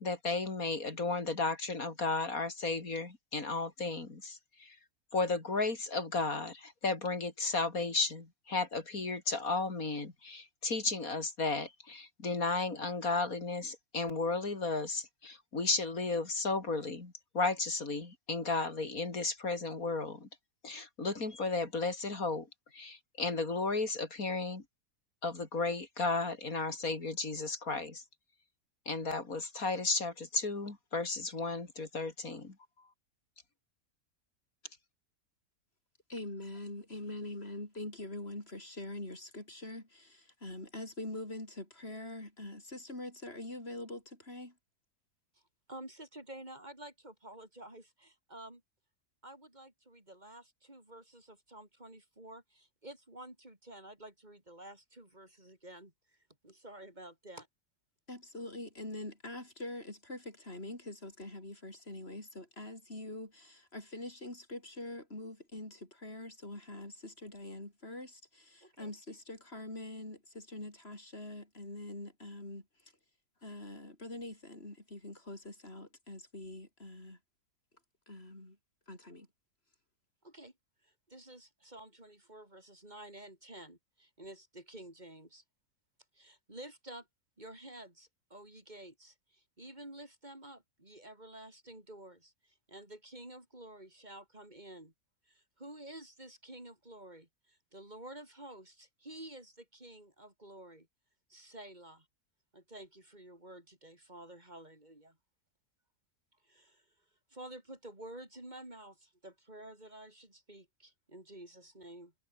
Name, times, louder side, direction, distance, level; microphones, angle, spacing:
voice 1, 0.0-4.8 5.1-20.3 20.6-22.5 22.7-24.6 25.2-28.0 28.9-32.6, left 3 dB, 65° left, 4.3 m, -34 dB
voice 2, 36.1-44.6 58.1-72.9 73.4-77.2 78.1-78.6 78.9-79.3, left 1 dB, 40° left, 6.2 m, -44 dB
voice 3, 45.7-48.6 49.2-55.9 56.4-57.5 68.6-68.9 80.2-80.5 80.8-85.4 86.1-87.1 87.4-94.9 95.3-100.9 101.3-102.1 102.5-105.2 106.4-106.8 107.3-112.1, right 1 dB, 25° right, 5.4 m, -51 dB
omnidirectional pair, 1.6 m